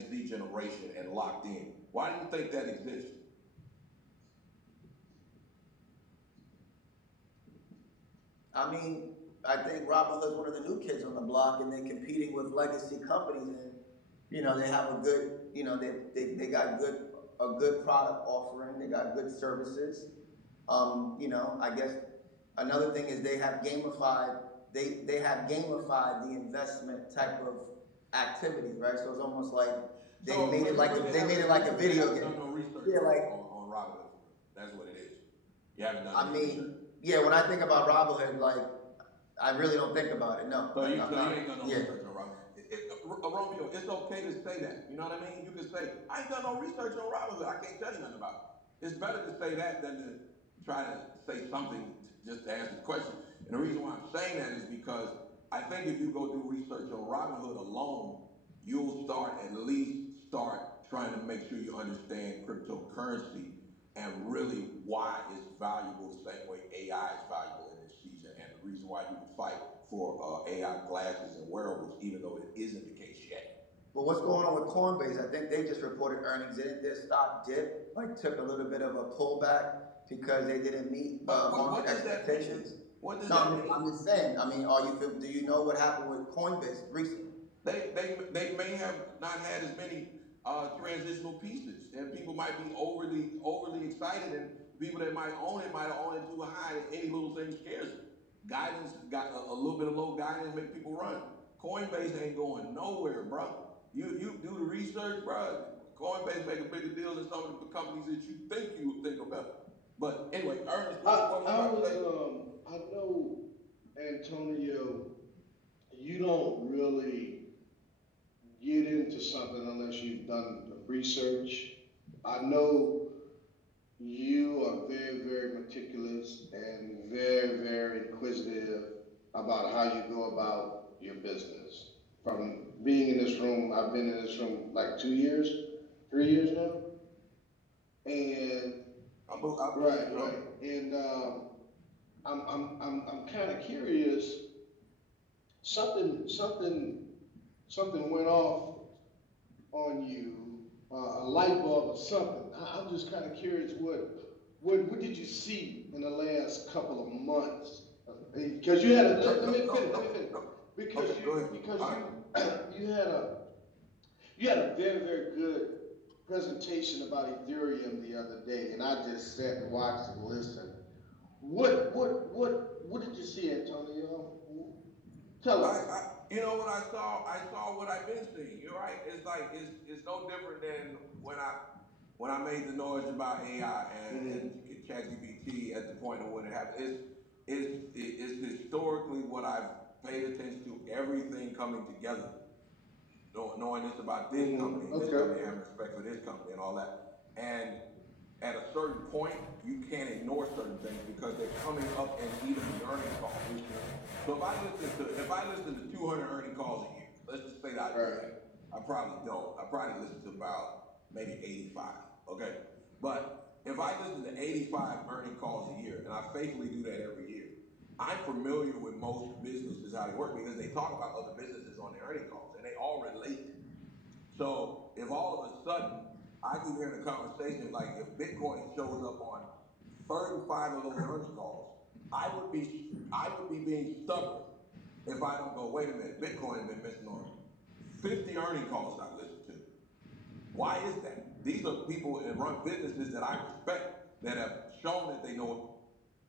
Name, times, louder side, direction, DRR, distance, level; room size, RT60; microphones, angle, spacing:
voice 1, 0.0-1.6 1.9-3.1 30.2-34.2 34.6-35.1 35.8-36.7 40.7-48.3 48.8-50.2 50.6-55.1 55.5-58.1 58.6-63.5 64.0-69.6 69.9-73.4 81.2-82.6 83.0-83.8 87.6-90.1 90.4-94.5 94.7-98.0 98.4-101.2 101.6-103.5 103.9-109.5 110.0-111.9 139.3-140.3 159.2-160.0 160.3-160.4 160.9-161.5 161.8-162.0 175.6-176.0 176.3-181.6 182.2-187.0 187.5-189.7 190.0-192.3 193.3-196.9 197.4-197.8 198.4-203.4 204.2-208.3 208.7-210.7 211.1-211.9 212.3-212.6 213.0-213.2 213.6-217.5 218.0-223.4 224.3-224.7 225.0-226.0 226.4-229.5 230.1-231.6 232.1-232.8 233.1-234.5 235.1-237.3 238.0-239.6 240.5-241.2 241.4-243.9 244.2-245.5, equal, 15° right, -1 dB, 2.2 m, -39 dB
voice 2, 8.5-9.0 9.4-13.7 14.3-15.2 15.5-16.9 17.4-20.0 20.7-21.9 22.5-24.3 24.7-27.6 28.1-29.7 30.2-32.3 32.8-33.2 36.1-36.6 37.0-38.6 39.4-41.3 41.6-41.9 73.9-77.6 77.9-79.6 80.1-81.9 82.3-82.6 83.3-87.3 231.0-231.1 237.1-237.2 237.9-238.0 240.3-240.6, left 2 dB, 50° left, 1 dB, 2.5 m, -32 dB
voice 3, 111.1-112.4 112.7-113.3 114.0-115.0 115.9-117.3 118.6-121.6 122.2-122.9 124.0-128.9 129.3-130.7 131.0-131.8 132.2-135.5 136.1-136.8 138.0-138.7 139.7-141.4 142.2-144.4 145.6-146.9 147.7-148.5 149.7-150.5 150.9-154.2 154.6-157.8 158.1-160.2 160.8-161.3 161.7-162.0 162.3-163.2 164.2-165.6 166.3-170.7 171.4-172.5 172.8-174.7 175.4-175.7 184.1-184.5 194.3-195.3 203.5-203.9 207.9-208.2, left 1 dB, 35° left, -1 dB, 2.7 m, -33 dB
sound 1, 198.8-205.8, left 2 dB, 75° left, 2.5 m, -45 dB
12.0 x 8.8 x 6.6 m, 0.83 s
head